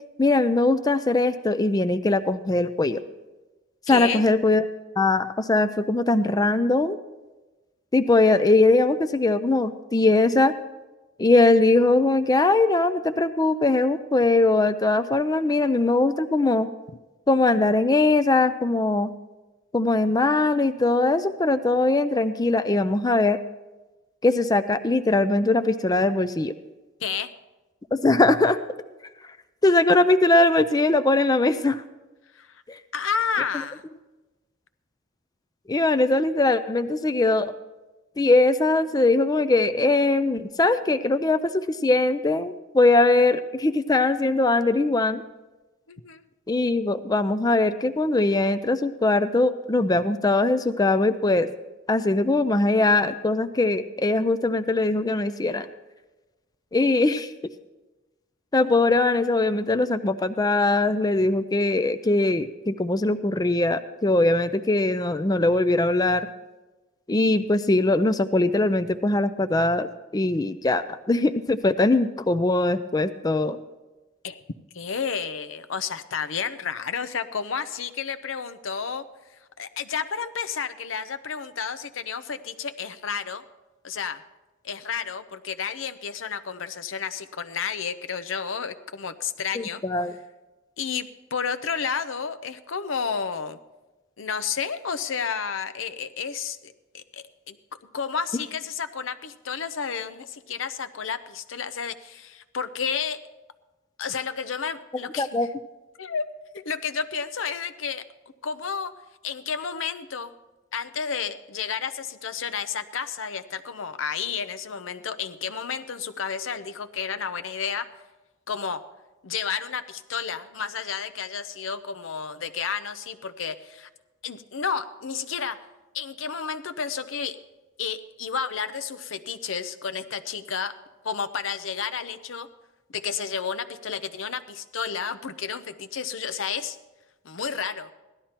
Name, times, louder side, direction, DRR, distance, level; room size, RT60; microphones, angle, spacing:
voice 1, 0.2-3.0 3.9-4.6 5.0-7.0 7.9-10.5 11.2-16.7 17.3-19.1 19.7-23.4 24.2-26.5 27.9-28.6 29.6-31.8 32.7-32.8 35.7-37.5 38.2-45.2 46.5-51.5 51.9-55.7 56.7-57.3 58.5-66.3 67.1-73.6 89.5-90.1 105.2-105.5, left 2 dB, 20° left, 10 dB, 0.4 m, -21 dB
voice 2, 3.9-4.2 27.0-27.3 32.3-32.6 32.9-33.8 45.9-46.2 74.2-74.4 74.7-79.0 79.6-83.4 83.8-84.2 84.6-89.8 90.8-93.6 94.2-97.6 97.9-103.2 104.0-105.4 106.0-106.3 106.5-108.0 108.4-108.9 109.2-110.3 110.7-117.9 118.5-118.8 119.2-123.9 124.2-125.6 125.9-127.4 127.8-130.7 131.0-132.5 132.9-136.8 137.2-137.9, left 6 dB, 85° left, 11 dB, 0.7 m, -31 dB
17.0 x 12.0 x 4.4 m, 1.1 s
head